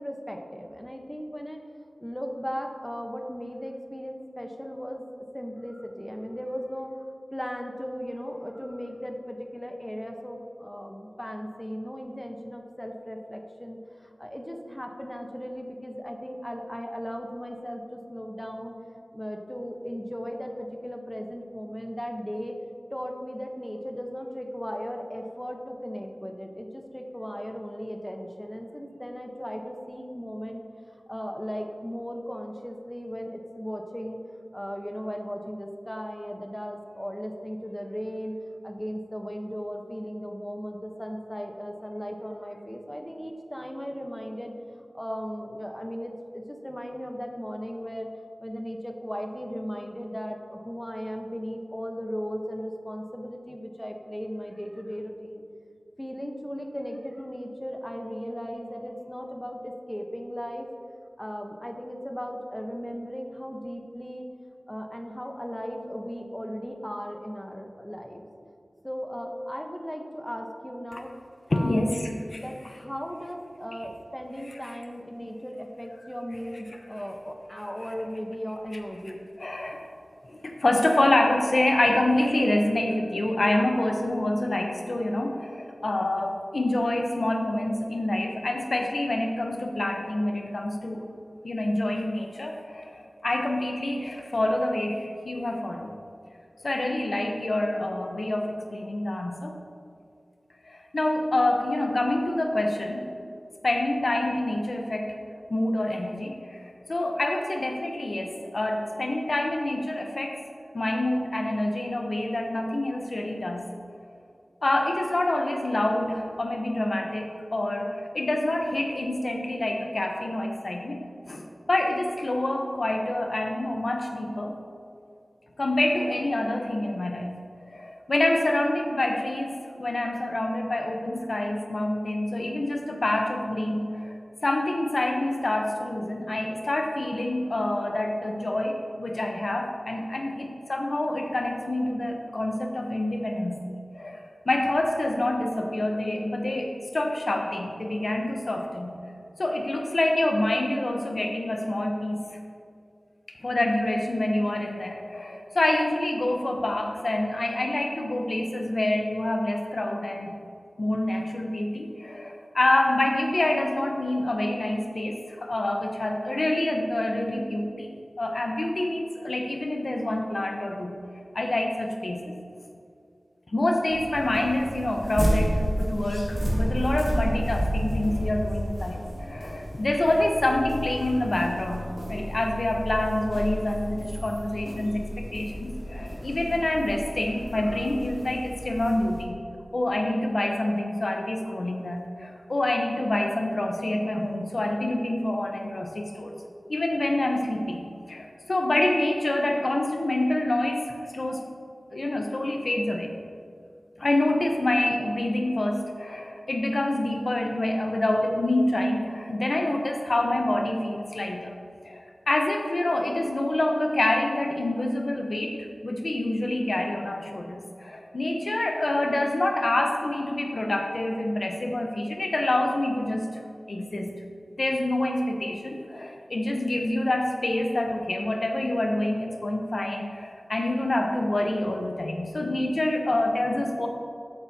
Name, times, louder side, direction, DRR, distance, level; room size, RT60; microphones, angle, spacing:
voice 1, 0.0-1.6 2.0-5.0 5.3-6.9 7.3-18.8 19.1-22.6 22.9-30.6 31.1-34.2 34.5-38.3 38.6-44.5 44.9-48.1 48.4-55.4 56.0-60.7 61.2-64.3 64.7-68.2 68.8-71.1 71.5-72.0 72.3-79.2, equal, 10° left, 2 dB, 1.0 m, -36 dB
voice 2, 71.5-72.4 79.4-79.9 80.3-91.0 91.4-96.0 96.6-99.6 100.6-103.1 103.6-105.2 105.5-110.4 110.7-113.7 114.6-124.6 125.6-127.3 127.7-134.2 134.4-143.7 143.9-149.0 149.4-152.2 153.3-160.4 160.8-171.0 171.3-172.3 173.5-189.4 189.7-196.3 196.7-201.4 201.9-203.1 204.0-211.6 211.9-223.3 223.7-224.1 224.6-233.9, left 1 dB, 70° left, 3 dB, 0.8 m, -27 dB
sound 1, 173.9-189.2, equal, 40° right, 2.1 m, -31 dB
13.0 x 8.7 x 2.8 m, 2.4 s
wide cardioid pair, 55°, 0 cm